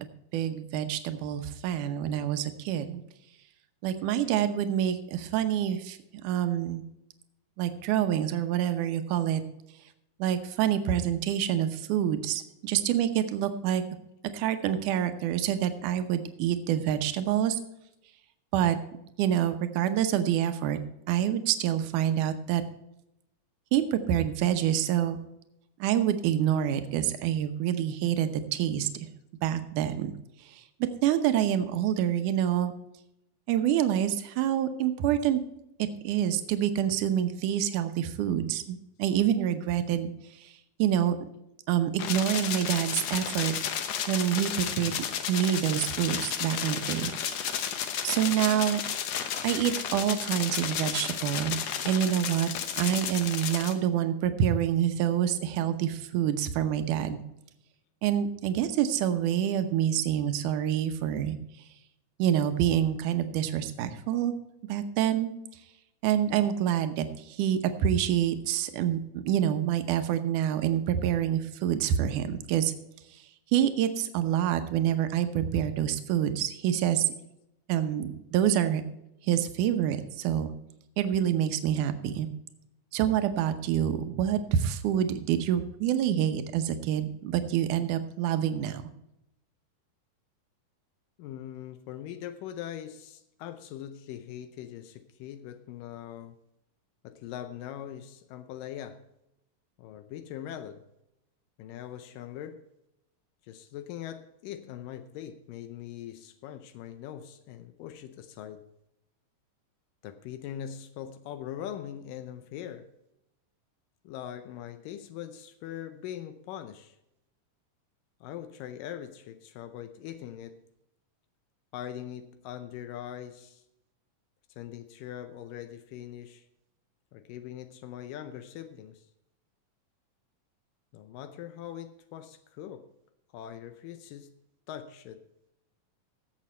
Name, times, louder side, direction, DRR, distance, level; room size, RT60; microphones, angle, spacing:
voice 1, 0.3-3.0 3.8-6.0 6.2-6.8 7.6-9.4 10.2-13.8 14.3-17.6 18.5-18.8 19.2-20.8 21.1-22.6 23.7-25.2 25.8-28.9 29.4-30.1 31.0-32.7 33.5-35.4 35.8-40.1 40.4-40.5 40.8-41.2 41.7-43.5 44.1-44.9 45.3-47.1 48.0-48.8 49.4-51.6 51.8-52.5 52.8-57.2 58.0-61.4 62.2-64.3 64.7-65.3 66.0-72.7 73.5-77.1 77.7-78.8 79.2-80.5 81.0-82.3 82.9-88.8, right 10 dB, 75° right, 9 dB, 2.3 m, -27 dB
sound 1, 42.0-53.7, left 8 dB, 65° left, 1.8 m, -33 dB
voice 2, 91.2-96.4 97.0-99.0 99.8-100.8 101.6-102.6 103.4-108.6 110.0-112.9 114.0-117.0 118.2-120.6 121.7-123.6 124.5-126.5 127.1-129.1 130.9-132.9 133.3-134.3 134.7-135.2, left 10 dB, 85° left, 10 dB, 2.4 m, -41 dB
16.0 x 7.4 x 4.4 m, 0.84 s
omnidirectional pair, 3.8 m